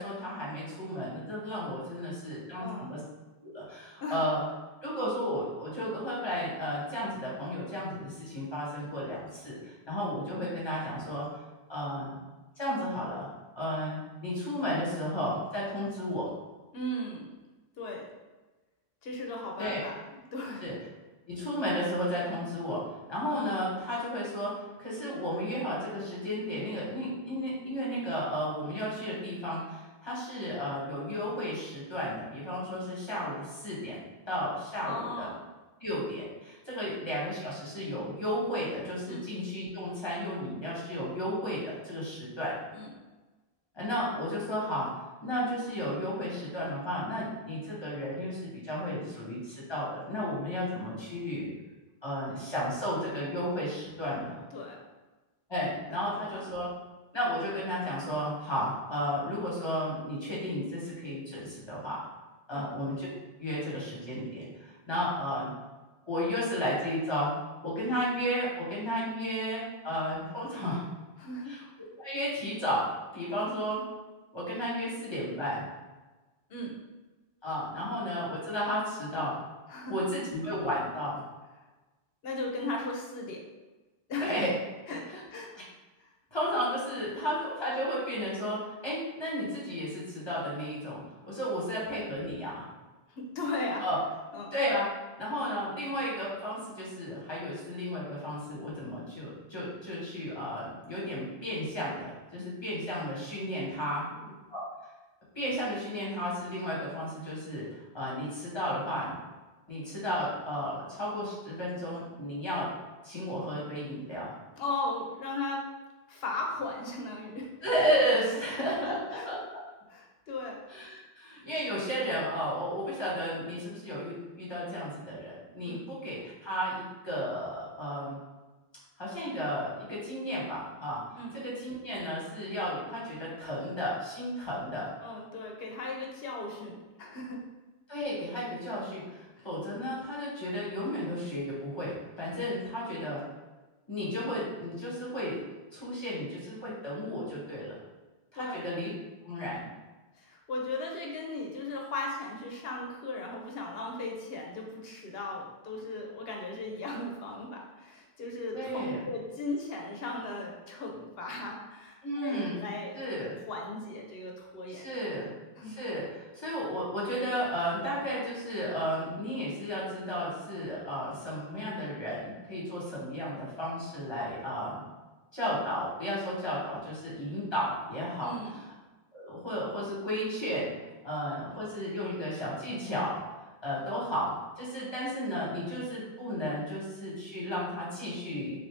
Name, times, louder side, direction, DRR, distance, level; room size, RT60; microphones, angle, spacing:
voice 1, 0.0-3.0 3.4-4.4 4.8-11.2 11.7-12.2 12.6-13.3 13.6-16.3 19.6-19.8 20.6-20.7 21.3-22.8 23.1-34.0 34.3-35.3 35.8-42.5 43.7-44.9 45.2-51.5 52.0-54.3 55.5-56.7 57.1-62.0 62.5-63.1 63.4-65.5 66.1-67.3 67.6-70.8 71.5-71.6 72.0-72.9 73.1-73.8 74.3-75.6 77.4-79.4 79.9-81.2 84.2-84.5 86.3-92.7 93.8-94.0 94.5-94.9 95.2-104.0 104.5-104.6 105.3-109.2 109.7-112.7 113.0-114.3 117.6-119.6 120.7-128.2 129.0-131.0 131.3-134.9 137.9-143.2 143.9-145.4 145.7-147.7 148.3-148.9 149.2-149.7 158.5-159.0 162.0-162.6 162.9-163.3 164.7-165.3 165.6-166.0 166.3-174.8 175.3-178.3 179.1-180.7 181.0-183.2 183.6-188.5, equal, 25° left, -7 dB, 1.2 m, -33 dB
voice 2, 2.6-3.0 4.0-4.2 16.7-17.3 17.8-18.1 19.0-20.6 34.8-35.5 36.8-37.0 39.1-39.3 42.7-42.9 54.5-54.8 55.9-56.5 62.5-62.7 71.2-71.5 76.5-76.8 79.7-80.0 82.2-83.4 84.1-84.3 84.9-85.5 93.2-93.8 94.3-94.5 104.2-104.3 114.6-115.7 116.1-117.5 118.2-119.3 119.9-120.6 125.6-125.8 131.2-131.4 135.0-137.4 148.3-148.6 150.2-162.9 163.5-164.8 165.6-165.8 178.2-178.6, left 2 dB, 70° left, 0 dB, 0.9 m, -37 dB
3.1 x 2.6 x 3.4 m, 1.2 s
omnidirectional pair, 1.1 m